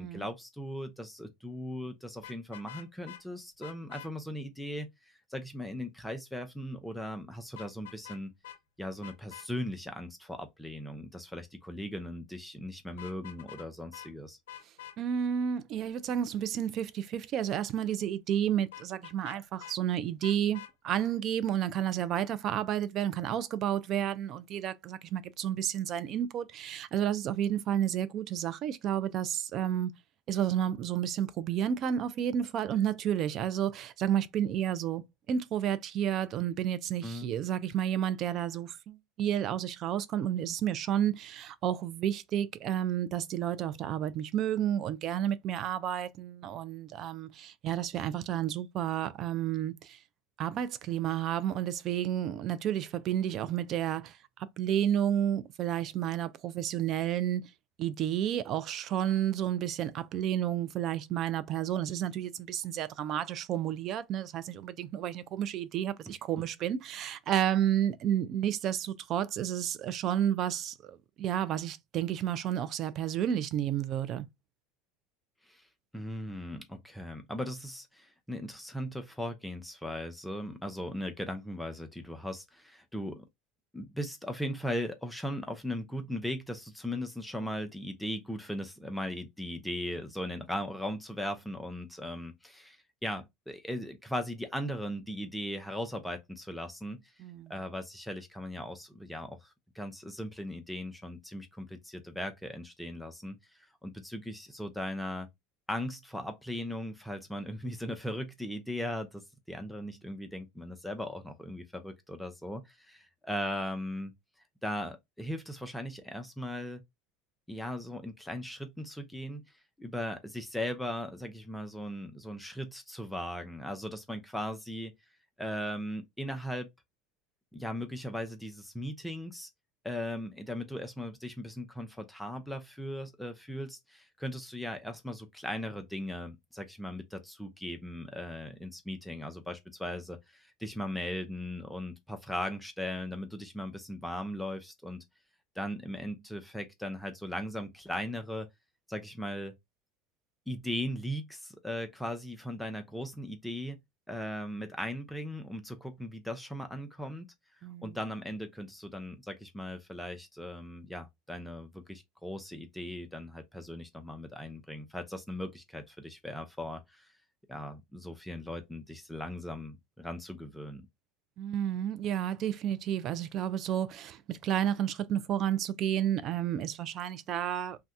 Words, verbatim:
Mhm. Glaubst du, dass du das auf jeden Fall machen könntest? Ähm, einfach mal so 'ne Idee, sage ich mal, in den Kreis werfen oder hast du da so 'n bisschen, ja, so 'ne persönliche Angst vor Ablehnung, dass vielleicht die Kolleginnen dich nicht mehr mögen oder Sonstiges? Hm, ja, ich würde sagen, so 'n bisschen fifty fifty. Also, erst mal diese Idee mit, sage ich mal, einfach so 'ne Idee angeben und dann kann das ja weiterverarbeitet werden, kann ausgebaut werden und jeder, sage ich mal, gibt so 'n bisschen seinen Input. Also, das ist auf jeden Fall 'ne sehr gute Sache. Ich glaube, das, ähm, ist was, was man so 'n bisschen probieren kann auf jeden Fall. Und natürlich, also, sage mal, ich bin eher so introvertiert und bin jetzt nicht, Mhm. sage ich mal, jemand, der da so viel aus sich rauskommt. Und es ist mir schon auch wichtig, ähm, dass die Leute auf der Arbeit mich mögen und gerne mit mir arbeiten und, ähm, ja, dass wir einfach da 'n super, ähm, Arbeitsklima haben. Und deswegen natürlich verbinde ich auch mit der Ablehnung vielleicht meiner professionellen Idee auch schon so 'n bisschen Ablehnung vielleicht meiner Person. Das ist natürlich jetzt 'n bisschen sehr dramatisch formuliert, ne? Das heißt nicht unbedingt nur, weil ich 'ne komische Idee habe, dass ich komisch bin. Ähm, n nichtsdestotrotz ist es schon was, ja, was ich, denke ich mal, schon auch sehr persönlich nehmen würde. Hm, okay. Aber das ist 'ne interessante Vorgehensweise, also 'ne Gedankenweise, die du hast. Du bist auf jeden Fall auch schon auf 'nem guten Weg, dass du zumindest schon mal die Idee gut findest, mal die Idee so in den Ra Raum zu werfen und, ähm, ja, äh, quasi die anderen die Idee herausarbeiten zu lassen. Mhm. Äh, weil sicherlich kann man ja aus ja, auch ganz simplen Ideen schon ziemlich komplizierte Werke entstehen lassen. Und bezüglich so deiner Angst vor Ablehnung, falls man irgendwie so 'ne verrückte Idee hat, dass die anderen nicht irgendwie denken, man ist selber auch noch irgendwie verrückt oder so. Ähm, da hilft es wahrscheinlich erst mal, ja, so in kleinen Schritten zu gehen, über sich selber, sage ich mal, so 'n so 'n Schritt zu wagen. Also, dass man quasi, ähm, innerhalb, ja, möglicherweise dieses Meetings, ähm, damit du erst mal dich 'n bisschen komfortabler führst äh, fühlst, könntest du ja erst mal so kleinere Dinge, sage ich mal, mit dazugeben, äh, ins Meeting. Also, beispielsweise dich mal melden und paar Fragen stellen, damit du dich mal 'n bisschen warm läufst und dann im Endeffekt dann halt so langsam kleinere, sage ich mal, Ideen-Leaks, äh, quasi von deiner großen Idee, ähm, mit einbringen, um zu gucken, wie das schon mal ankommt. Und Mhm. dann am Ende könntest du dann, sage ich mal, vielleicht, ähm, ja, deine wirklich große Idee dann halt persönlich noch mal mit einbringen, falls das 'ne Möglichkeit für dich wäre, vor, ja, so vielen Leuten dich so langsam ranzugewöhnen. Mhm, ja, definitiv. Also, ich glaube, so mit kleineren Schritten voranzugehen, ähm, ist wahrscheinlich da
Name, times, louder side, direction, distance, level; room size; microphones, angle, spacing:
voice 1, 0.0-4.9 5.3-8.3 8.8-14.4 37.0-37.3 75.4-75.7 75.9-83.2 83.7-97.1 97.5-105.3 105.7-114.1 114.6-116.8 117.5-119.4 119.8-124.9 125.4-126.7 127.5-129.5 129.8-145.0 145.6-148.5 148.9-149.5 150.5-153.8 154.1-157.3 157.8-167.1 167.5-170.8, left 1 dB, 5° left, 0.6 m, -38 dB
Vehicle horn car horn honking, 2.2-3.2 3.6-4.1 7.5-8.2 8.4-8.6 9.0-9.5 12.9-13.7 13.9-14.1 14.5-15.0 18.7-19.8 20.2-20.7, left 11 dB, 85° left, 0.5 m, -46 dB
voice 2, 15.0-29.9 30.3-50.0 50.4-57.5 57.8-74.3 97.2-97.5 157.6-158.0 171.4-177.8, right 10 dB, 45° right, 0.4 m, -31 dB
2.7 x 2.3 x 3.4 m
supercardioid pair, 105°, 0 cm